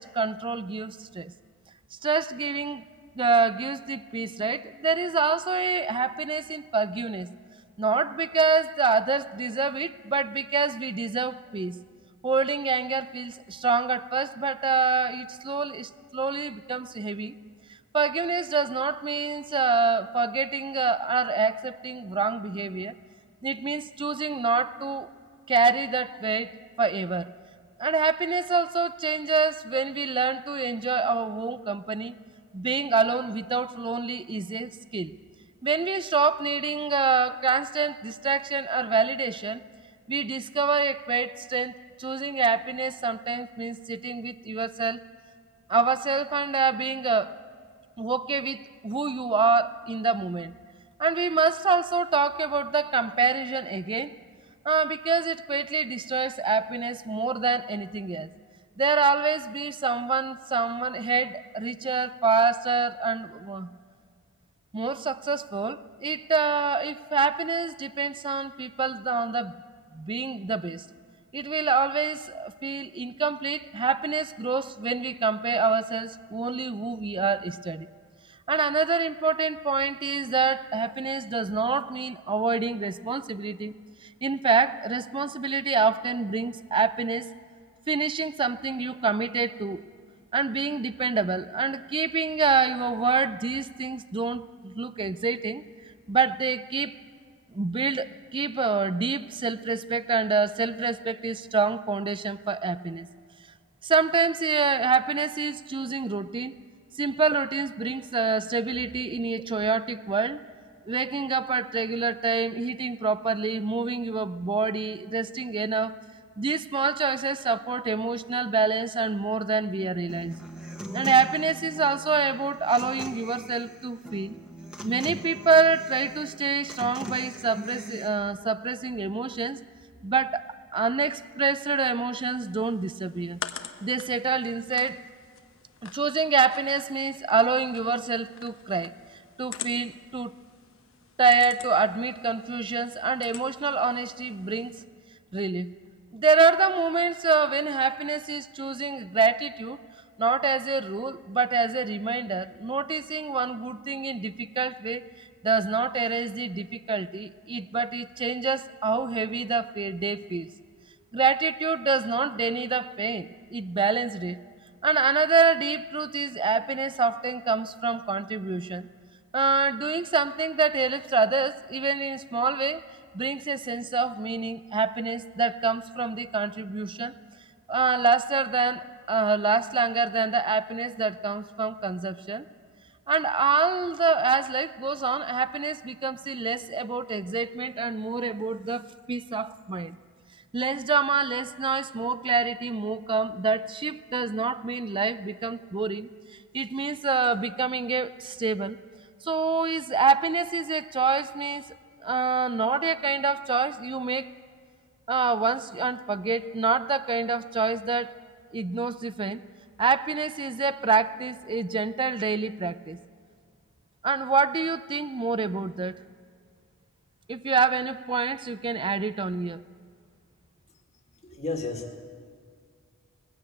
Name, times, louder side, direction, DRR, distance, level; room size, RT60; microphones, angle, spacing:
voice 1, 0.0-1.3 2.0-2.9 3.2-7.3 7.8-11.8 12.2-17.3 17.9-22.9 23.4-25.1 25.5-26.5 26.8-27.3 27.8-32.2 32.5-35.1 35.6-39.6 40.1-45.0 45.7-47.3 48.0-50.5 51.0-54.1 54.6-58.3 58.8-63.7 64.7-69.5 69.9-70.8 71.3-77.9 78.5-83.7 84.0-87.3 87.9-89.8 90.3-95.6 96.1-97.0 97.5-103.1 103.8-106.5 107.0-110.4 110.9-115.9 116.4-120.3 120.9-124.4 124.8-129.6 130.0-130.4 130.7-133.4 133.8-135.0 135.8-138.9 139.4-140.3 141.2-144.7 145.3-145.7 146.1-149.8 150.2-160.5 161.1-164.4 164.8-168.9 169.3-172.8 173.1-177.1 177.7-182.4 183.1-190.0 190.5-196.1 196.5-198.8 199.2-201.7 202.0-204.3 205.1-208.1 208.5-209.4 209.8-213.0 214.0-215.9 217.3-219.6, right 4 dB, 25° right, 16 dB, 0.4 m, -26 dB
Human voice / Acoustic guitar, 120.1-128.1, equal, 5° right, 1.4 m, -41 dB
sound 1, 132.3-144.8, left 8 dB, 70° left, 1.1 m, -45 dB
voice 2, 221.1-222.0, left 3 dB, 30° left, 3 dB, 2.0 m, -33 dB
20.5 x 15.5 x 8.6 m, 2.1 s
head